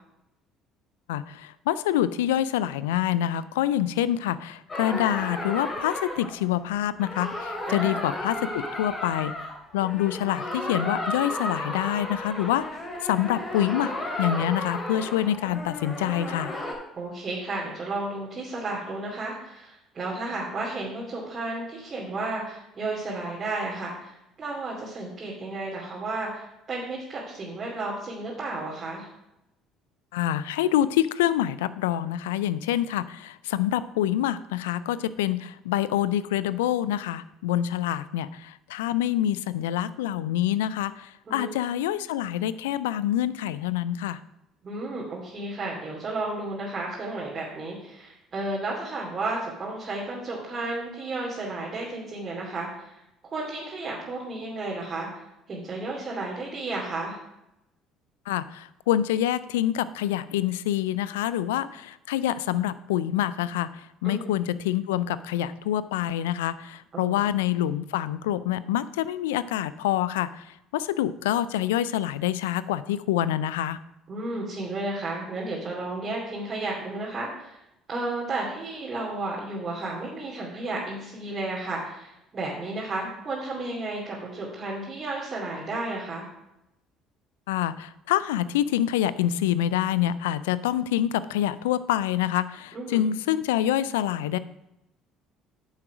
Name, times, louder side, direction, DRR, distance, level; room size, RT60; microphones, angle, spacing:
voice 1, 1.1-9.3 9.7-12.7 13.0-13.9 14.2-16.5 30.1-44.2 58.3-73.8 87.5-94.4, left 12 dB, 80° left, 16 dB, 0.3 m, -26 dB
sound 1, 4.7-16.7, left 1 dB, 25° left, 3.7 m, -33 dB
voice 2, 16.9-24.1 24.4-29.1 41.3-41.5 44.6-52.9 53.2-55.2 55.5-57.2 64.0-64.4 66.9-67.2 74.1-77.6 77.9-86.3 92.7-93.0, right 2 dB, 40° right, -5 dB, 2.7 m, -33 dB
8.9 x 7.2 x 4.9 m, 0.87 s
hypercardioid pair, 60°, 0 cm